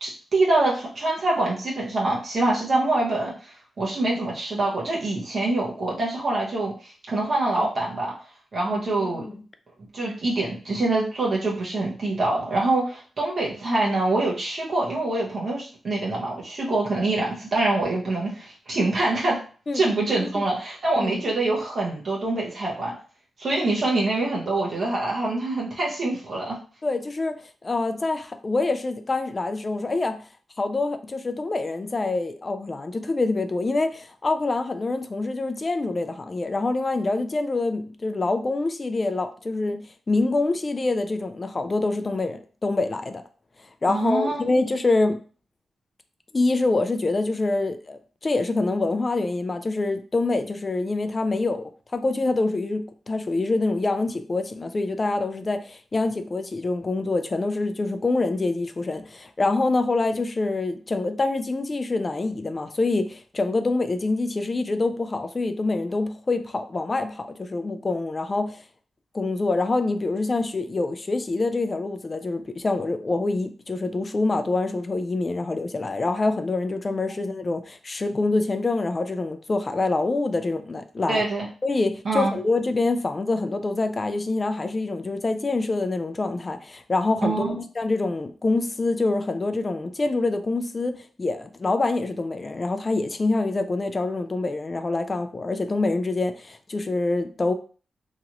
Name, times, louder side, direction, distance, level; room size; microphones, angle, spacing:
voice 1, 0.0-8.1 8.5-9.2 9.9-19.4 19.7-22.9 23.4-26.6 43.9-44.6 81.1-81.5 82.0-82.4 87.2-87.6, right 2 dB, 60° right, 0.9 m, -25 dB
voice 2, 9.0-9.4 19.7-19.8 20.2-20.4 21.0-21.2 23.7-23.8 26.8-30.2 30.6-43.2 43.8-45.2 46.3-68.6 69.1-81.3 81.6-87.5 87.8-97.5, left 3 dB, 35° left, 0.3 m, -26 dB
2.9 x 2.5 x 2.9 m
cardioid pair, 65°, 0 cm